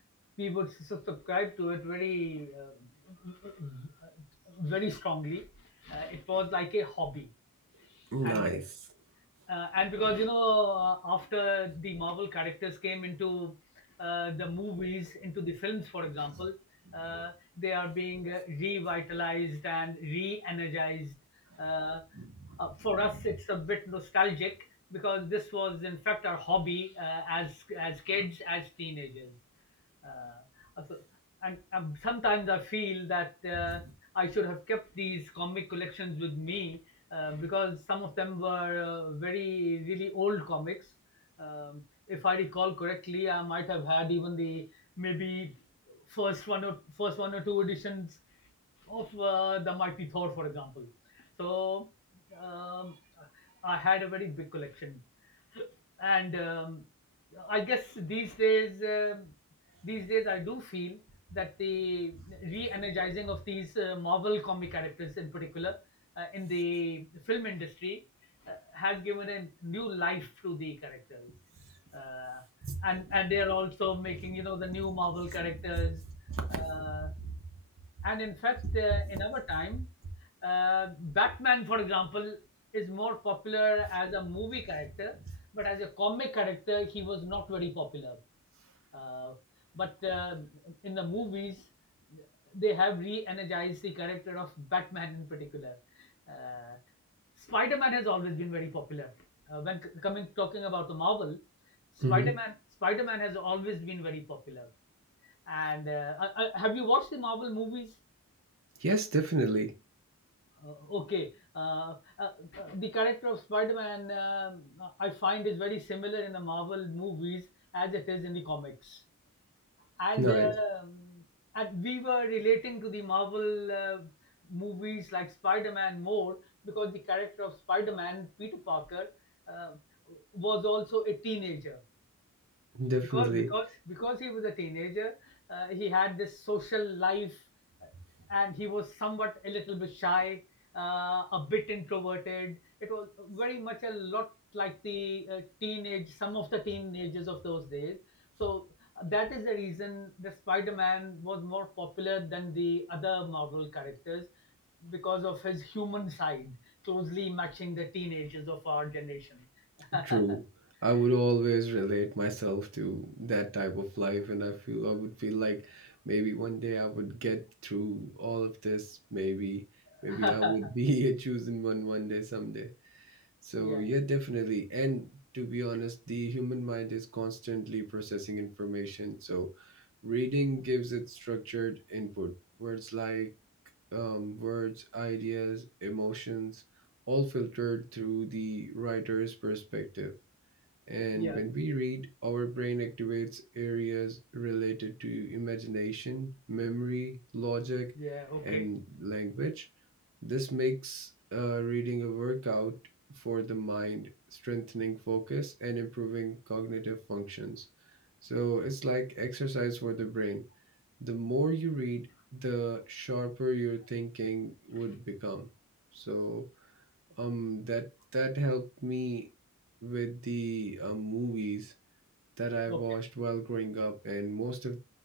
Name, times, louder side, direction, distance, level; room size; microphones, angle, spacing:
voice 1, 0.4-4.1 4.5-5.4 5.8-7.3 8.2-8.5 9.5-13.5 14.0-16.5 16.9-21.1 21.6-22.0 22.6-24.5 24.9-29.3 30.0-30.4 30.8-31.0 31.4-33.8 34.1-36.8 37.1-40.8 41.4-41.8 42.1-44.6 45.0-45.5 45.9-48.1 48.9-50.9 51.4-51.9 52.3-53.3 53.6-55.0 55.5-55.6 56.0-56.8 57.3-59.3 59.8-61.0 61.3-65.8 66.2-68.0 68.4-71.3 71.9-72.4 72.8-76.0 76.5-77.1 78.0-79.9 80.4-82.4 82.7-85.1 85.5-88.2 88.9-89.3 89.7-91.6 92.1-92.2 92.5-96.8 97.5-99.1 99.5-101.4 102.1-102.5 102.8-104.7 105.5-107.9 110.6-111.3 111.5-117.4 117.7-119.0 120.0-121.2 121.5-124.1 124.5-126.4 126.6-129.1 129.5-129.8 130.1-131.8 133.1-137.4 137.8-137.9 138.3-140.4 140.7-142.6 142.9-144.3 144.5-148.0 148.4-148.6 149.0-154.2 154.8-156.5 156.8-159.5 159.8-160.2 170.0-170.5 173.5-173.9 191.1-191.5 198.0-198.7 222.7-222.8, left 2 dB, 50° left, 1.1 m, -33 dB
voice 2, 8.1-8.6 22.1-22.4 22.9-23.2 72.6-72.8 75.3-75.5 76.3-77.3 102.0-102.3 108.8-109.7 120.2-120.5 132.7-133.5 160.0-160.4 160.8-169.6 170.0-172.7 173.4-175.1 175.3-179.5 180.0-182.3 182.6-183.3 183.9-186.6 187.1-190.1 190.9-197.9 198.4-199.7 200.2-202.8 203.2-204.1 204.4-207.6 208.2-210.4 211.0-212.1 212.3-215.5 215.9-216.5 217.2-219.2 219.8-221.7 222.4-224.8, right 2 dB, 60° right, 0.9 m, -32 dB
5.7 x 2.8 x 2.3 m
head